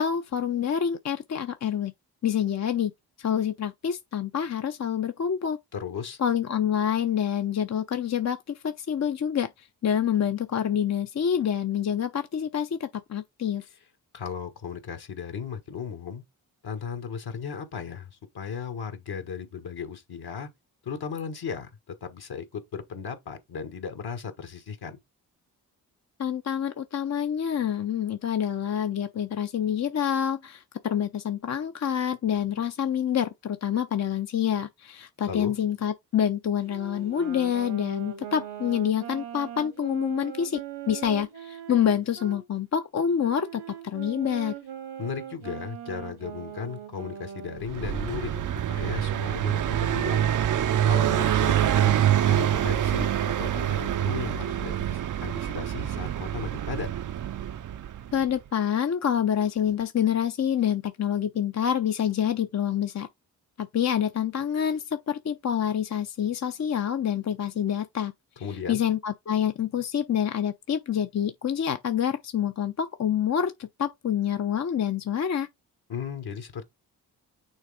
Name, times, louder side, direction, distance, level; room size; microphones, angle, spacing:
voice 1, 0.0-1.9 2.2-2.9 3.2-5.6 6.2-13.6 26.2-44.5 58.1-63.1 63.6-68.1 68.7-75.5, left 9 dB, 40° left, 0.6 m, -27 dB
voice 2, 5.7-6.2 14.1-16.2 16.6-20.5 20.8-25.0 35.3-35.5 45.0-50.2 50.8-56.9 68.4-68.8 75.9-76.6, left 6 dB, 65° left, 1.6 m, -36 dB
Wind instrument woodwind instrument, 36.6-42.4 43.2-48.6, right 8 dB, 90° right, 2.0 m, -41 dB
Car passing by, 47.6-58.2, right 11 dB, 50° right, 0.6 m, -26 dB
6.4 x 3.2 x 4.8 m
supercardioid pair, 45°, 42 cm